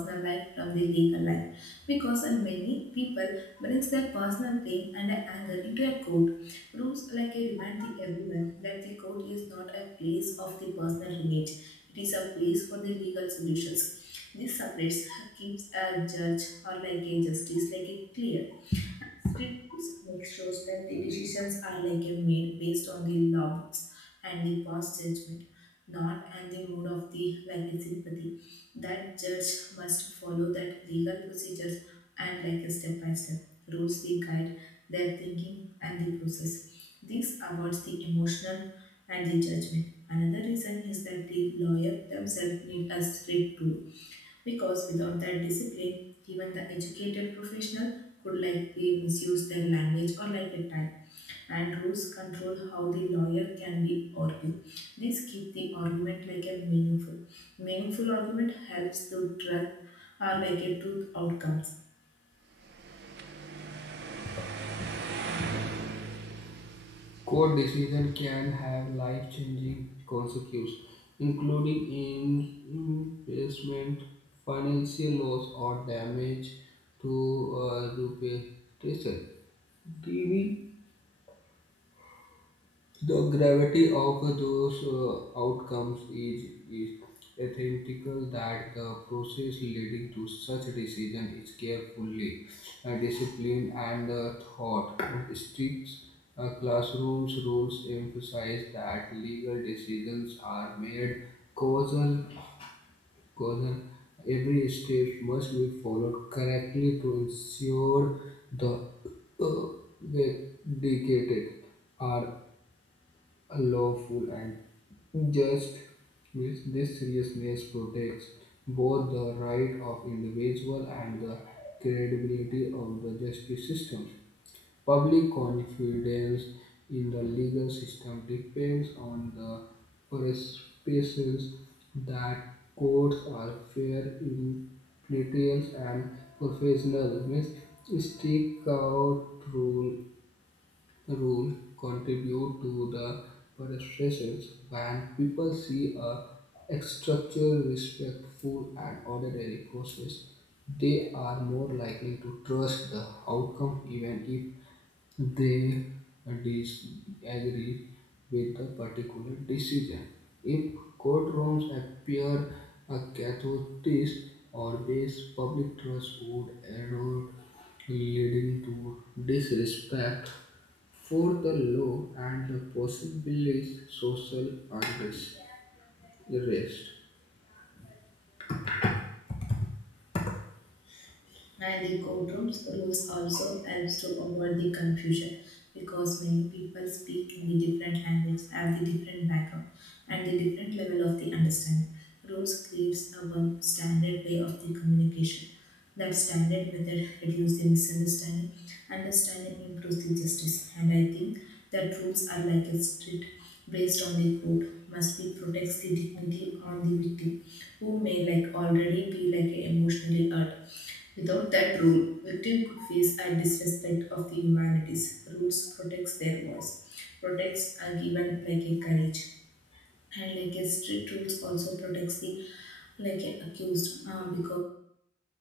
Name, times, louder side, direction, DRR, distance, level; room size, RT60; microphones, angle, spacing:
voice 1, 0.0-18.7 19.4-23.6 23.9-25.4 25.9-31.8 32.2-33.4 33.7-38.7 39.1-46.0 46.3-48.0 48.2-61.7 177.8-177.9 181.6-195.4 196.0-219.3 220.1-224.6, left 1 dB, 70° left, 0 dB, 1.5 m, -31 dB
sound 1, 62.6-68.8, right 4 dB, 60° right, 0.5 m, -39 dB
voice 2, 67.3-74.0 74.5-76.5 77.0-78.4 78.8-79.2 79.9-80.6 82.0-82.2 83.0-86.9 87.4-96.0 96.4-101.2 101.6-102.7 103.4-103.8 104.2-108.8 109.4-109.7 110.0-110.4 110.6-111.5 112.0-112.3 113.5-114.5 115.1-115.8 116.3-118.2 118.7-124.1 124.9-129.6 130.1-131.5 131.9-132.4 132.8-134.6 135.1-140.0 141.1-143.2 143.6-146.2 146.7-148.2 148.4-150.2 150.7-154.4 155.2-155.8 156.3-157.8 158.3-160.1 160.4-164.1 164.5-167.2 167.5-170.4 171.0-175.6 176.0-176.8 177.5-178.0 178.5-178.9 179.4-179.7 180.1-180.4 180.9-181.4 212.8-212.9, left 2 dB, 30° left, 0 dB, 0.7 m, -31 dB
6.8 x 4.3 x 4.1 m, 0.72 s
head